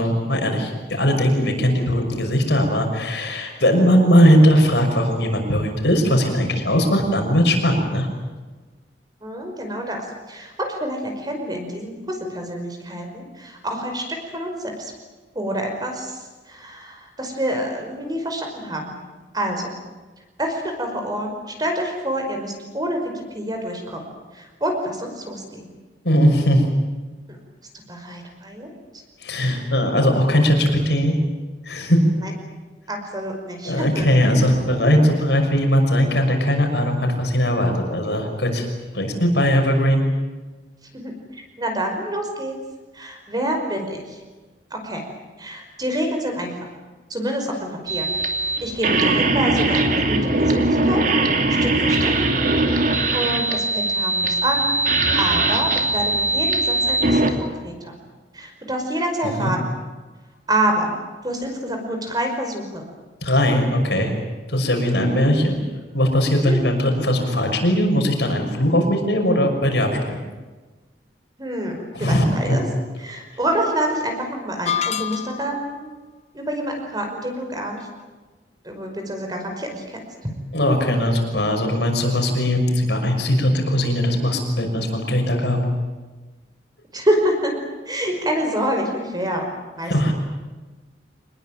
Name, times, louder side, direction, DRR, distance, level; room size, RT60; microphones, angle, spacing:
voice 1, 0.0-8.1 26.0-26.7 29.2-31.2 31.6-32.0 33.7-38.7 38.9-40.0 59.2-59.5 63.2-64.1 64.5-65.6 65.9-70.2 71.9-72.6 80.5-85.7 89.9-90.1, equal, 70° left, 3 dB, 6.2 m, -19 dB
voice 2, 9.2-14.9 15.3-19.0 19.3-19.8 20.4-24.1 24.3-25.7 27.3-27.4 27.9-28.7 32.2-32.3 32.9-34.0 40.9-42.6 42.9-44.2 44.7-45.0 45.4-46.6 47.1-48.1 48.6-51.0 51.5-52.1 52.7-52.8 53.1-54.8 55.2-57.9 58.3-59.6 60.5-61.0 61.2-62.9 66.5-66.6 71.4-72.6 73.0-76.0 76.3-77.9 78.6-80.0 82.4-82.6 86.9-87.6 87.9-89.5 89.8-90.1, right 1 dB, 20° right, 3 dB, 5.3 m, -27 dB
sound 1, 47.9-57.3, right 2 dB, 50° right, 2.8 m, -20 dB
sound 2, 74.6-75.6, left 8 dB, 40° left, 1.0 m, -26 dB
26.0 x 20.5 x 9.2 m, 1.3 s
head